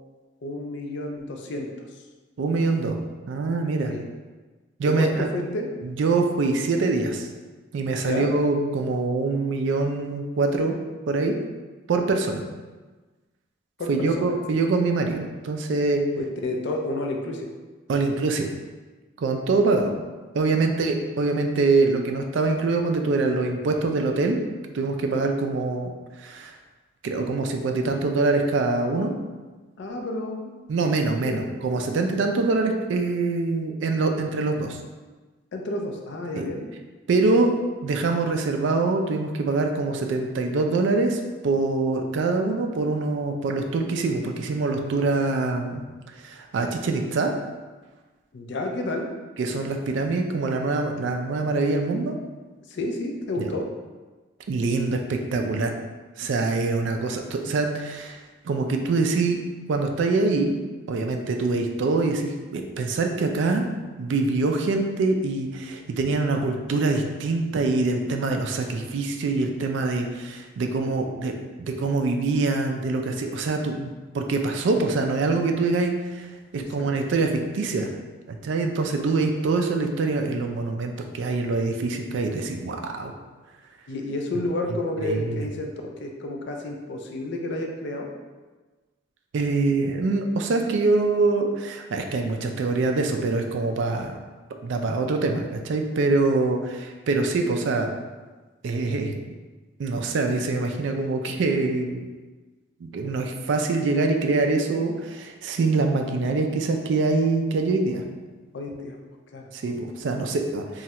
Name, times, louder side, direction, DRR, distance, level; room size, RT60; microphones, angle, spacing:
voice 1, 0.4-1.9 3.9-4.0 4.9-5.7 8.0-8.3 13.8-14.3 16.2-17.5 29.8-30.5 31.2-31.4 35.5-36.7 48.3-49.1 52.7-53.7 70.9-71.3 76.6-76.7 77.0-77.1 83.9-85.7 86.0-88.1 108.5-109.0 109.3-109.5, left 2 dB, 55° left, 2 dB, 0.4 m, -30 dB
voice 2, 2.4-3.0 3.3-3.9 4.8-5.3 5.8-7.3 7.7-10.7 11.1-11.4 11.9-12.4 13.9-16.0 17.9-18.5 19.2-19.9 20.3-24.4 24.7-25.9 26.2-26.5 27.0-29.1 30.7-34.8 36.4-36.5 37.1-37.5 37.8-45.8 46.2-47.3 49.4-52.2 53.4-53.5 54.5-55.7 56.2-58.2 58.5-59.4 59.7-60.6 60.9-63.6 64.0-71.3 71.6-76.3 76.5-77.9 78.3-83.1 85.0-85.4 89.3-94.1 94.6-97.9 98.6-99.2 99.8-102.0 102.8-108.0 109.5-110.8, right 3 dB, 60° right, 4 dB, 0.3 m, -24 dB
3.1 x 2.3 x 2.8 m, 1.3 s
head